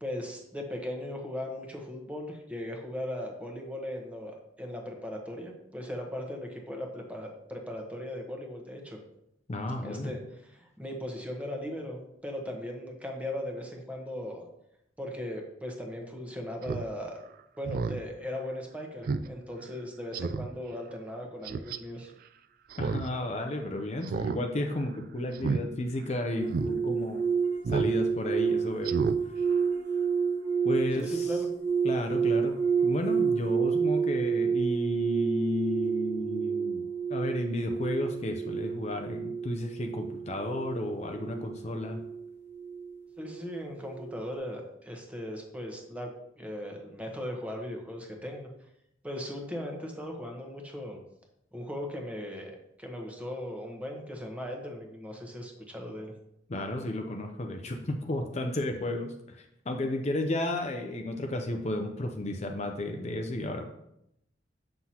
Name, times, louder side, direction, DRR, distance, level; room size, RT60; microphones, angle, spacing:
voice 1, 0.0-9.0 9.8-14.5 15.0-17.2 17.6-22.1 30.9-31.5 43.2-46.1 46.4-48.5 49.0-51.0 51.5-52.5 52.8-56.1, left 1 dB, 10° right, 1 dB, 1.0 m, -38 dB
voice 2, 9.5-10.1 22.8-27.3 27.7-28.9 30.6-31.3 31.8-32.6 32.8-42.0 56.5-63.6, left 1 dB, 40° left, 4 dB, 0.5 m, -33 dB
Speech synthesizer, 16.6-16.8 17.2-17.3 17.6-18.0 18.4-18.5 19.1-19.3 19.6-19.7 20.1-20.5 21.4-21.8 22.7-23.1 23.4-23.5 24.0-24.4 24.7-24.9 25.3-25.6 26.0-26.1 26.5-26.7 27.6-27.9 28.3-28.4 28.8-29.2 29.5-29.6, right 4 dB, 55° right, 0.3 m, -31 dB
sound 1, 26.4-43.7 43.9-44.3, right 6 dB, 15° left, 1.4 m, -30 dB
7.6 x 5.7 x 2.9 m, 0.80 s
head